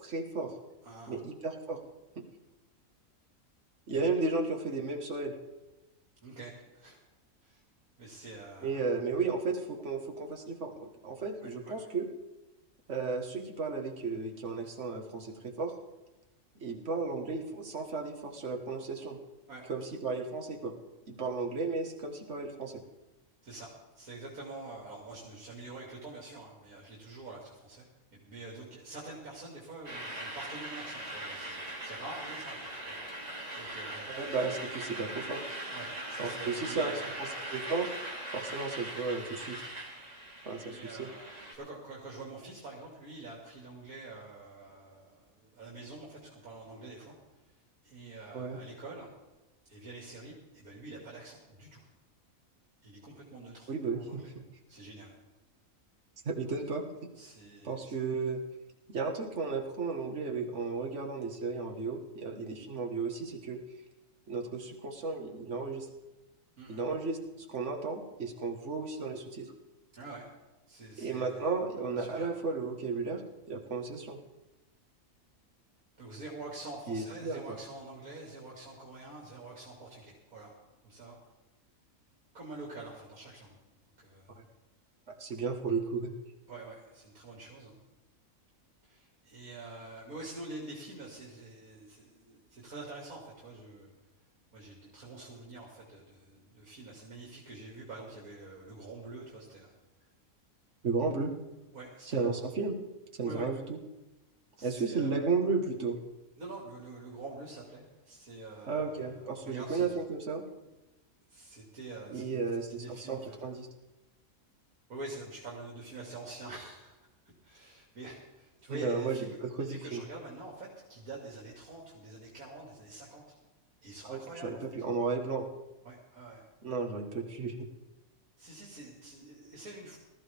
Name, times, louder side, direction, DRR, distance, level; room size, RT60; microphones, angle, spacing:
voice 1, 0.0-0.5 1.1-1.8 3.9-5.3 8.6-12.1 12.9-15.7 16.6-19.2 19.7-20.7 21.1-22.8 34.1-35.4 36.2-37.9 38.3-39.6 40.5-41.1 48.3-48.6 53.7-54.3 56.3-56.8 57.6-58.4 58.9-63.6 64.3-65.9 66.7-67.2 67.5-69.5 71.0-73.2 73.5-74.2 76.9-77.6 85.2-86.1 100.8-101.3 102.1-102.7 103.2-103.8 104.6-106.0 108.7-110.4 112.1-113.7 118.7-120.0 124.1-125.5 126.6-127.6, right 4 dB, 55° right, 2 dB, 1.9 m, -34 dB
voice 2, 0.8-1.2 6.2-7.0 7.4-7.6 8.0-8.9 11.4-11.8 19.5-19.6 23.4-27.8 28.1-34.1 35.7-37.2 40.6-47.1 47.8-49.1 49.7-51.9 52.8-54.3 54.7-55.2 56.4-56.5 57.1-58.0 66.6-66.9 69.9-70.3 70.7-71.5 72.0-72.3 76.0-80.5 80.8-81.2 82.3-83.5 84.0-84.4 86.5-87.7 88.8-93.9 94.5-99.7 101.7-102.4 103.2-103.5 104.6-105.2 106.4-110.0 111.3-113.5 114.9-117.0 117.3-119.4 119.7-123.4 123.8-124.7 125.8-126.4 128.4-130.0, right 2 dB, 85° right, -4 dB, 3.0 m, -46 dB
sound 1, 29.8-41.5, right 1 dB, 30° right, 2.7 m, -41 dB
19.0 x 14.0 x 3.5 m, 1.1 s
omnidirectional pair, 1.5 m